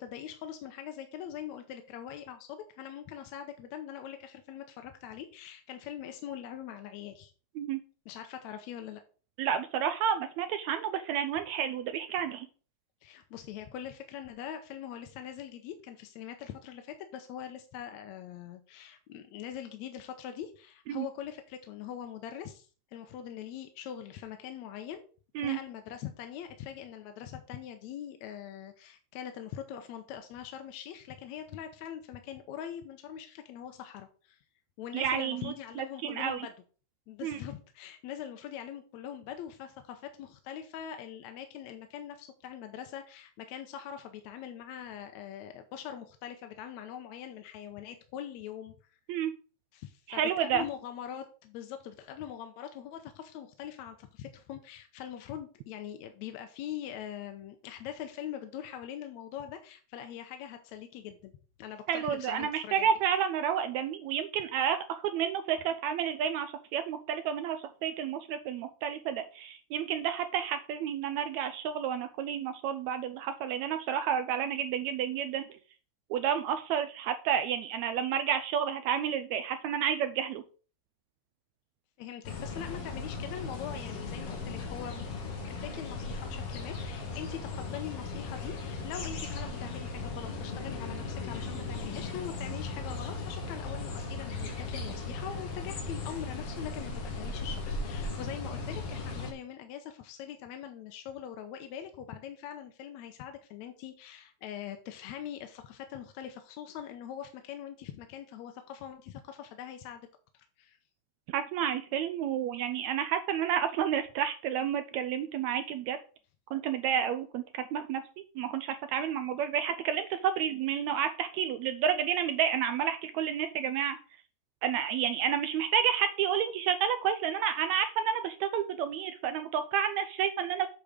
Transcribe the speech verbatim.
تضايقيش خالص من حاجه زي كده، وزي ما قلت لك روقي اعصابك. انا ممكن اساعدك بده، ان انا اقول لك اخر فيلم اتفرجت عليه كان فيلم اسمه اللعب مع العيال. مهم. مش عارفه تعرفيه ولا لا. لا بصراحة ما سمعتش عنه، بس العنوان حلو. ده بيحكي عن ايه؟ بصي، هي كل الفكرة ان ده فيلم هو لسه نازل جديد، كان في السينمات الفترة اللي فاتت، بس هو لسه آه، نازل جديد الفترة دي. مهم. هو كل فكرته ان هو مدرس المفروض ان ليه شغل في مكان معين، مم. نقل مدرسة تانية، اتفاجئ ان المدرسة التانية دي آه، كانت المفروض تبقى في منطقة اسمها شرم الشيخ، لكن هي طلعت فعلا في مكان قريب من شرم الشيخ لكن هو صحراء. يا والناس اللي عيني، المفروض يعلمهم مسكين كلهم قوي. بدو. مم. بالظبط. الناس اللي المفروض يعلمهم كلهم بدو، فثقافات مختلفة. الأماكن، المكان نفسه بتاع المدرسة مكان صحراء، فبيتعامل مع آه، بشر مختلفة، بيتعامل مع نوع معين من حيوانات كل يوم. مم. حلو فبتقابلوا ده. مغامرات. بالظبط، بتقابلوا مغامرات، وهو ثقافته مختلفة عن ثقافتهم. فالمفروض يعني بيبقى فيه آم، أحداث الفيلم بتدور حوالين الموضوع ده. فلا، هي حاجة هتسليكي جدا. أنا بقترح حلو لك ده، بصراحة انا تتفرجي محتاجة عليه. فعلا اروق دمي، ويمكن أخ- اخد منه فكرة اتعامل ازاي مع شخصيات مختلفة، منها شخصية المشرف المختلفة ده. يمكن ده حتى يحفزني ان انا ارجع الشغل وانا كلي نشاط بعد اللي حصل، لان انا بصراحة زعلانة جدا جدا جدا. وده مأثر حتى، يعني انا لما ارجع الشغل هتعامل ازاي؟ حاسة ان انا عايزة اتجاهله. فهمتك، بس لا، ما تعمليش كده. الموضوع يعني زي ما قلت لك، هو اداكي النصيحه بشكل ما، انت تقبلي النصيحه دي. لو انت فعلا بتعملي حاجه غلط فاشتغلي على نفسك علشان ما تعمليهاش. لو ما بتعمليش حاجه غلط فشكرا اولا واخيرا انك اداكي النصيحه واتجهتي الامر نفسه، لكن ما تتدخليش الشخص. وزي ما قلت لك، احنا عندنا يومين اجازه، فافصلي تماما من الشغل وروقي بالك. وبعدين فعلا الفيلم هيساعدك في ان انت آه، تفهمي الثقافات المختلفه، خصوصا ان هو في مكان وانت في مكان، فهو ثقافه وانت ثقافه، فده هيساعدك اكتر. هسمع الفيلم، ويعني انا حاسه ان انا اصلا ارتحت لما اتكلمت معاكي بجد. كنت متضايقه قوي، كنت كاتمه في نفسي، ما كنتش عارفه اتعامل مع الموضوع ازاي. حتى كلمت صبري زميلنا وقعدت احكي له للدرجه دي انا متضايقه. انا عماله احكي لكل الناس يا جماعه. انا يعني انا مش محتاجه حد يقول لي انت شغاله كويس، لان انا انا عارفه ان انا بشتغل بضمير، فانا متوقعه الناس شايفه ان انا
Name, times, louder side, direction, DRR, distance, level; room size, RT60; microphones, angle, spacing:
voice 1, 0.0-7.3 8.1-9.0 13.0-25.0 25.4-34.4 34.8-36.5 37.1-48.8 49.7-61.3 61.6-62.9 82.0-85.1 85.5-110.0 110.3-110.8, left 10 dB, 75° left, 6 dB, 1.9 m, -42 dB
voice 2, 9.4-12.5 20.9-21.1 25.4-25.6 34.9-36.5 37.2-37.4 49.1-49.3 50.1-50.6 61.9-75.5 76.1-80.4 111.3-116.0 116.5-118.0 118.4-124.0 124.6-130.7, right 8 dB, 80° right, 9 dB, 1.7 m, -30 dB
sound 1, 82.2-99.3, left 3 dB, 55° left, 2.2 m, -37 dB
8.5 x 3.8 x 6.1 m, 0.39 s
omnidirectional pair, 3.5 m